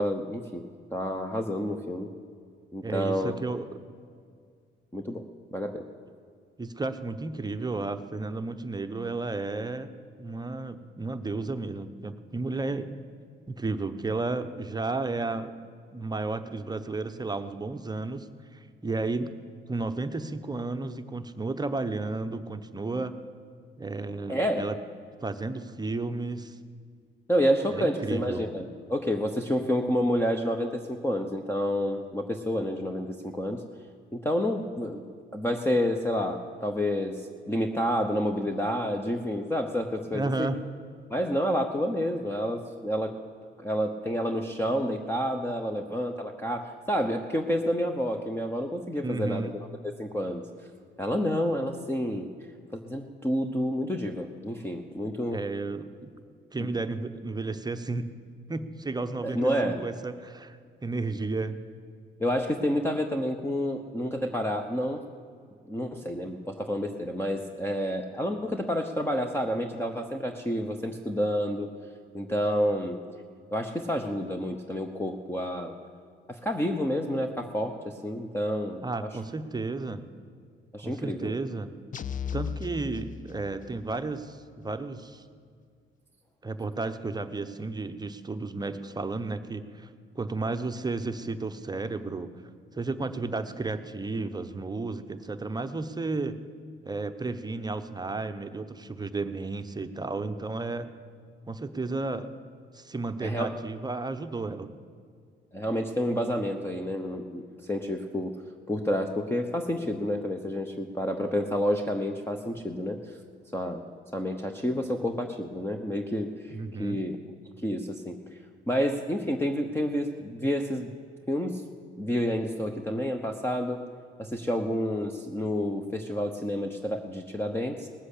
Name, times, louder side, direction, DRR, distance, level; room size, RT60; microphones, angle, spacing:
voice 1, 0.0-2.1 2.7-3.3 4.9-5.2 5.5-5.8 24.3-24.6 27.3-33.6 34.1-35.0 35.3-40.5 41.1-43.1 43.6-49.5 50.0-50.4 51.0-52.3 52.7-55.4 56.6-56.7 59.2-59.8 62.2-65.0 65.7-71.7 72.1-73.0 73.5-75.7 76.3-79.1 80.7-81.3 103.2-103.5 105.5-108.3 108.7-113.2 113.5-113.8 114.1-117.2 117.6-118.2 118.7-120.9 121.3-121.6 122.0-123.8 124.2-127.9, equal, 10° left, 4 dB, 1.0 m, -29 dB
voice 2, 2.8-3.6 6.6-9.9 10.2-13.0 13.5-15.5 15.9-18.3 18.5-19.3 19.7-23.2 23.8-24.7 25.2-26.6 27.7-28.5 40.1-40.6 49.0-49.6 55.3-56.1 56.5-58.1 58.5-61.6 78.8-80.0 80.8-81.7 82.3-85.2 86.4-89.9 90.1-92.3 92.7-96.4 96.8-100.9 101.5-102.3 102.7-104.7 116.5-117.0, right 3 dB, 20° right, 9 dB, 0.8 m, -33 dB
sound 1, 81.9-83.8, left 7 dB, 40° left, 0.5 m, -36 dB
19.0 x 7.7 x 8.5 m, 2.1 s
cardioid pair, 90°, 20 cm